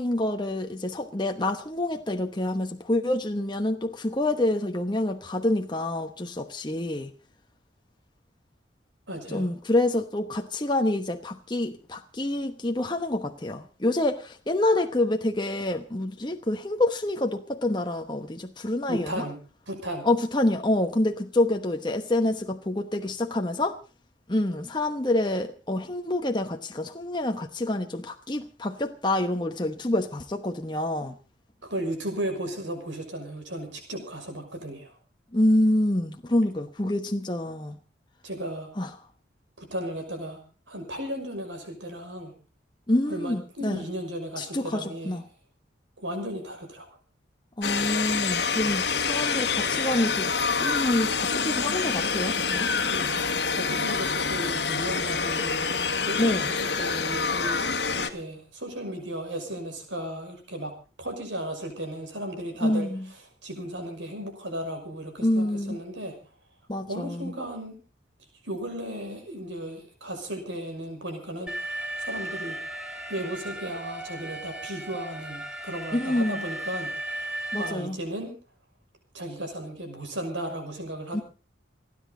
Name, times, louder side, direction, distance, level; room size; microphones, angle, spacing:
voice 1, 0.0-7.1 9.3-19.3 20.0-23.8 24.3-31.2 35.3-37.8 38.8-38.9 42.9-43.9 44.4-45.2 47.6-52.7 56.2-56.5 62.6-63.1 65.2-65.8 66.7-67.3 75.9-76.4 77.5-78.0 81.1-81.2, left 1 dB, 25° left, 1.1 m, -27 dB
voice 2, 9.1-9.5 18.9-19.4 19.7-20.1 31.6-34.9 38.2-38.7 39.6-40.4 40.7-42.3 43.1-45.2 46.0-46.9 52.9-55.7 56.0-57.6 57.9-60.7 61.0-62.9 63.4-66.2 66.9-67.8 68.4-72.6 73.1-78.3 79.1-81.2, right 1 dB, 80° right, 6.1 m, -35 dB
sound 1, 47.6-58.1, left 5 dB, 65° left, 1.7 m, -27 dB
Alarm, 71.5-77.7, right 1 dB, 5° right, 2.3 m, -36 dB
29.0 x 10.5 x 3.9 m
head